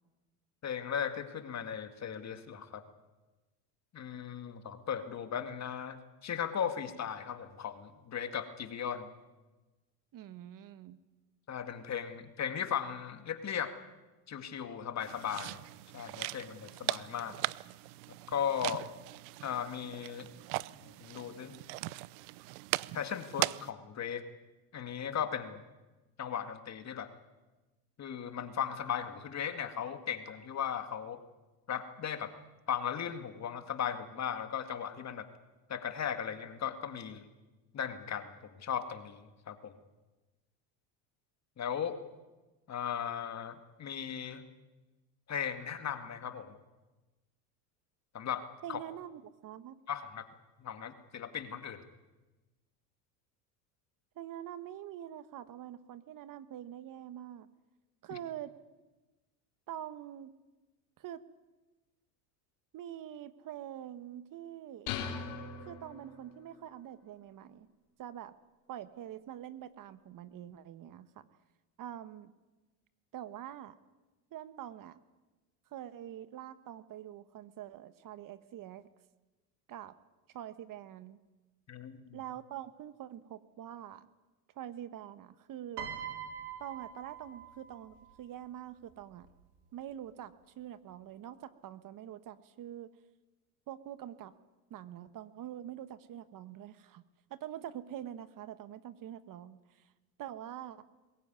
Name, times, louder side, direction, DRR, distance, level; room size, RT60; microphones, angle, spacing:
voice 1, 0.6-2.8 3.9-6.0 6.2-9.1 11.5-13.7 14.3-15.6 15.9-17.3 18.3-18.8 19.4-20.3 20.8-21.5 22.9-24.2 24.7-25.6 26.2-27.1 28.0-31.2 31.7-32.3 32.7-35.3 35.7-37.3 37.7-39.7 41.6-42.0 42.7-44.4 45.3-46.5 48.1-48.4 48.7-48.8 49.9-50.2 50.6-51.8 81.7-82.2, left 8 dB, 35° left, 9 dB, 2.2 m, -37 dB
voice 2, 10.1-11.0 48.6-49.8 54.1-57.5 58.0-58.5 59.7-60.3 61.0-61.2 62.7-65.0 65.6-67.7 68.0-68.3 68.7-71.3 71.8-72.3 73.1-73.7 74.3-75.0 75.7-78.8 79.7-79.9 80.3-81.2 82.1-84.1 84.5-85.9 86.6-89.3 89.7-92.9 93.7-94.3 94.7-97.0 97.3-99.9 100.2-100.8, right 11 dB, 45° right, 13 dB, 1.3 m, -45 dB
sound 1, 15.0-23.7, right 22 dB, 70° right, 0.7 m, -39 dB
sound 2, 64.9-66.5, left 6 dB, 75° left, 2.8 m, -40 dB
Piano, 85.8-88.1 89.2-89.4, right 7 dB, 90° right, 3.6 m, -43 dB
21.5 x 16.0 x 9.4 m, 1.2 s
supercardioid pair, 95°, 47 cm